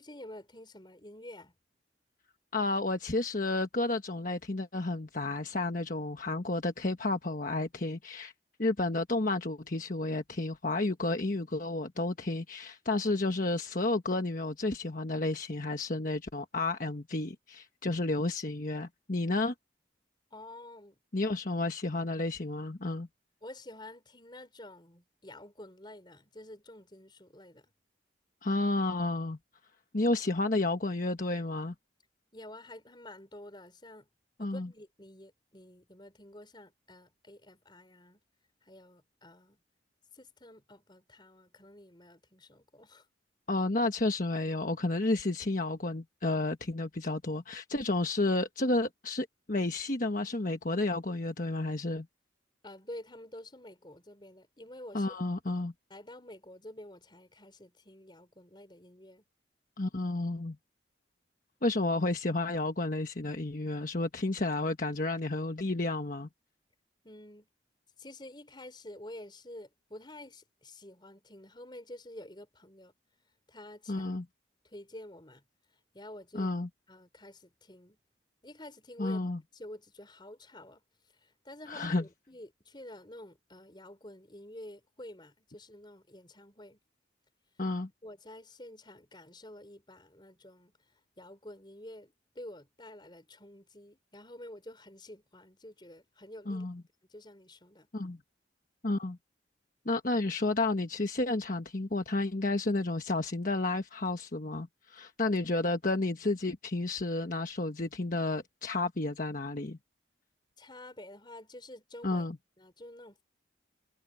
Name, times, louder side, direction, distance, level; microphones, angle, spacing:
voice 1, 0.0-1.5 20.3-21.0 23.4-27.7 32.3-34.1 34.4-38.2 38.6-39.6 40.1-43.1 52.6-55.2 55.9-59.2 67.0-67.5 68.0-72.9 73.5-74.1 74.6-75.4 75.9-76.5 76.9-78.0 78.4-79.2 79.5-80.8 81.2-86.8 88.0-90.7 91.2-96.7 97.1-97.9 105.2-105.6 110.6-112.2 112.6-113.2, left 1 dB, 25° left, 4.8 m, -49 dB
voice 2, 2.5-8.3 8.6-19.5 21.1-23.1 28.4-29.4 29.9-31.7 34.4-34.7 43.5-52.1 54.9-55.7 59.8-60.6 61.6-66.3 73.9-74.2 76.3-76.7 79.0-79.4 81.7-82.0 87.6-87.9 96.5-96.8 97.9-98.2 98.8-99.2 99.8-109.8 112.0-112.4, left 2 dB, 45° left, 1.3 m, -31 dB
head